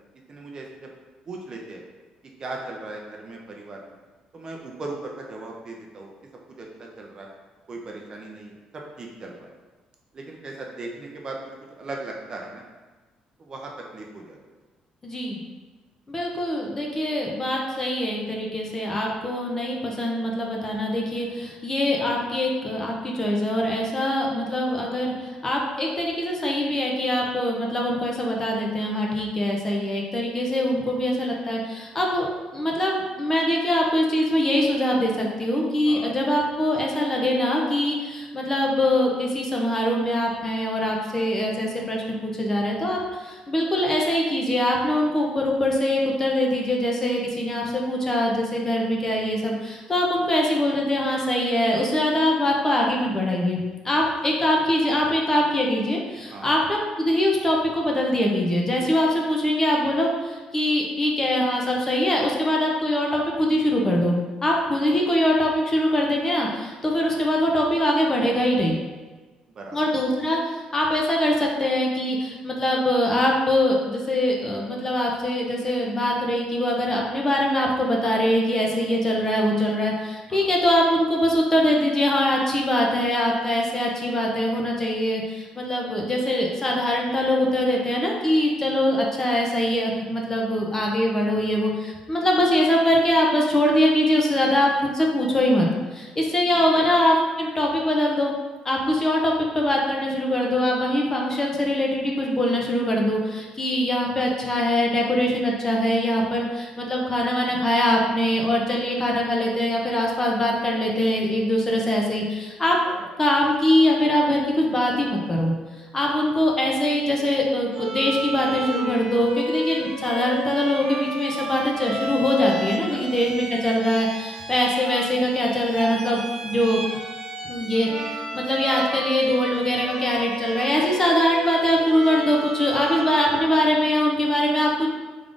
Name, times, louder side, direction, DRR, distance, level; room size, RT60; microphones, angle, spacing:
voice 1, 0.3-0.9 1.3-1.8 2.4-4.0 4.3-6.1 6.6-7.3 7.7-9.5 10.1-11.4 11.7-12.6 13.4-14.4 35.9-36.1 56.3-56.5 64.7-65.1 69.5-69.8 80.3-80.5 96.5-96.9 112.8-113.1 122.9-123.1, right 2 dB, 35° right, 0 dB, 0.5 m, -38 dB
voice 2, 15.0-15.4 16.1-32.3 32.5-64.2 64.4-68.8 69.7-95.7 95.9-98.3 98.6-112.8 113.2-115.5 115.9-126.8 127.5-134.9, left 1 dB, 20° left, -1 dB, 0.5 m, -23 dB
Bowed string instrument, 117.7-133.5, right 1 dB, 70° right, 0.9 m, -33 dB
3.6 x 3.5 x 2.5 m, 1.3 s
cardioid pair, 155°, 2 cm